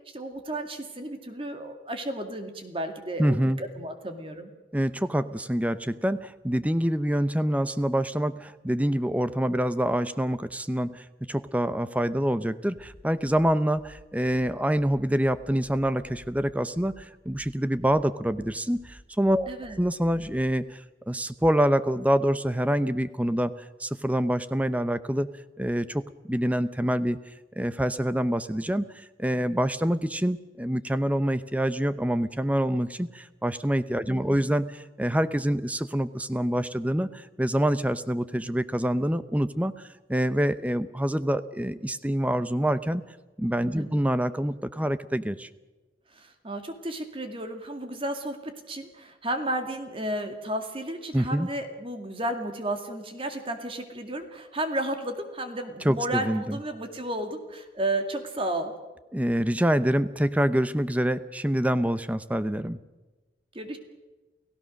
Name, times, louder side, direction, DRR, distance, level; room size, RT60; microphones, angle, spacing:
voice 1, 0.1-4.5 19.5-19.8 34.0-34.5 43.7-43.9 46.1-58.7 63.5-63.8, right 1 dB, 30° right, 6 dB, 2.2 m, -33 dB
voice 2, 3.2-3.6 4.7-19.5 19.8-20.8 21.1-23.5 23.8-25.3 25.6-27.2 27.6-39.7 40.1-43.0 43.4-45.5 51.1-51.5 55.8-56.6 59.1-62.8, equal, 10° right, 14 dB, 0.7 m, -26 dB
sound 1, 12.8-20.6, equal, 50° left, 4.4 m, -51 dB
29.5 x 16.5 x 6.5 m, 1.2 s
head